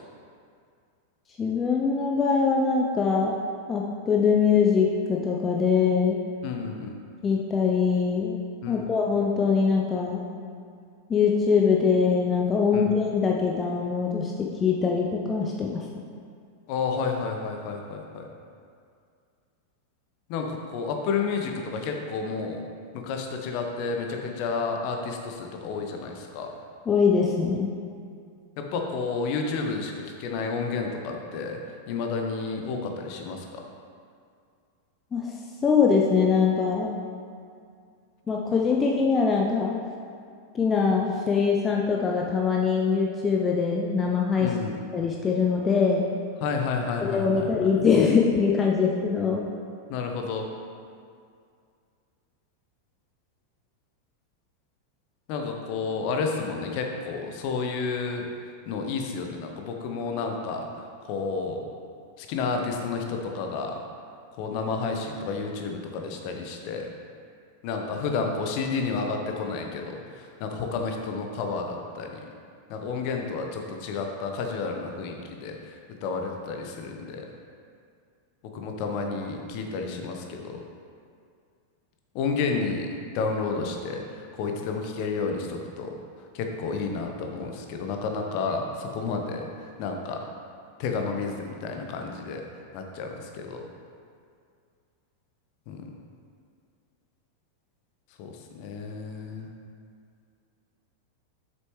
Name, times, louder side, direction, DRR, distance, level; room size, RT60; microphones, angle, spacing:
voice 1, 1.4-3.3 3.7-6.2 7.2-8.4 8.7-10.2 11.1-15.8 26.9-27.7 35.1-36.9 38.3-39.9 40.5-44.5 44.9-46.1 47.0-49.5, left 5 dB, 20° left, -1 dB, 0.6 m, -23 dB
voice 2, 6.4-6.9 8.6-8.9 12.7-13.0 16.7-18.3 20.3-26.5 28.6-31.6 31.9-33.6 44.4-44.8 46.4-47.5 49.9-50.5 55.3-58.3 58.7-60.7 61.0-61.7 62.2-63.8 64.4-66.9 67.6-72.2 72.7-77.3 78.5-80.6 82.1-86.0 86.3-90.2 90.8-92.5 92.7-93.7 95.7-95.8 98.2-99.5, left 4 dB, 45° left, 3 dB, 0.8 m, -31 dB
7.6 x 6.2 x 3.1 m, 2.3 s
figure-of-eight pair, 90°, 0 cm